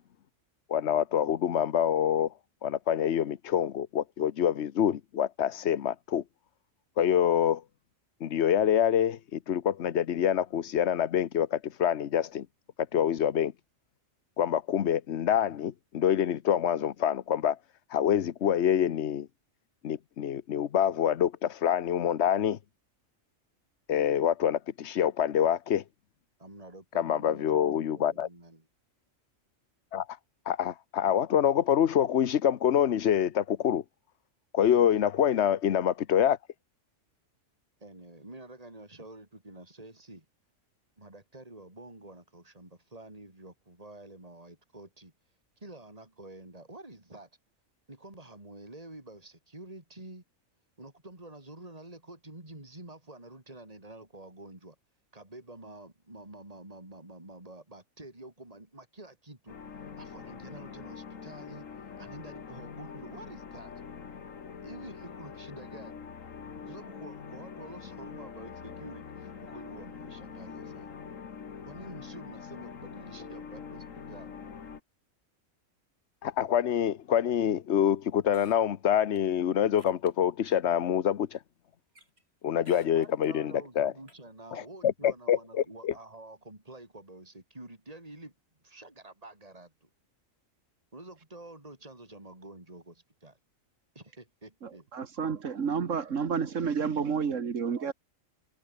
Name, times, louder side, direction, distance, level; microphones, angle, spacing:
voice 1, 0.7-2.3 2.6-6.2 7.0-7.6 8.2-12.5 12.9-13.5 14.4-17.6 17.9-19.3 19.8-22.6 23.9-25.8 26.9-28.3 29.9-30.1 30.5-33.8 34.5-36.4 76.2-81.4 82.4-83.9 84.5-85.9, left 9 dB, 60° left, 1.1 m, -26 dB
voice 2, 26.4-28.7 34.7-34.9 37.8-40.3 41.0-45.1 45.6-47.3 47.9-50.2 50.8-54.8 55.1-59.6 60.0-61.7 62.0-63.7 64.6-66.0 66.7-70.9 71.6-74.3 82.9-88.3 88.6-89.9 90.9-93.4 93.9-94.9, right 2 dB, 30° right, 4.4 m, -48 dB
sound 1, 59.5-74.8, left 6 dB, 80° left, 2.0 m, -44 dB
sound 2, 78.3-79.2 79.7-80.1 80.5-80.6 82.0-82.2 82.7-83.3 84.1-84.2, right 1 dB, 50° right, 7.2 m, -57 dB
voice 3, 94.6-97.9, right 6 dB, 75° right, 1.9 m, -30 dB
omnidirectional pair, 1.3 m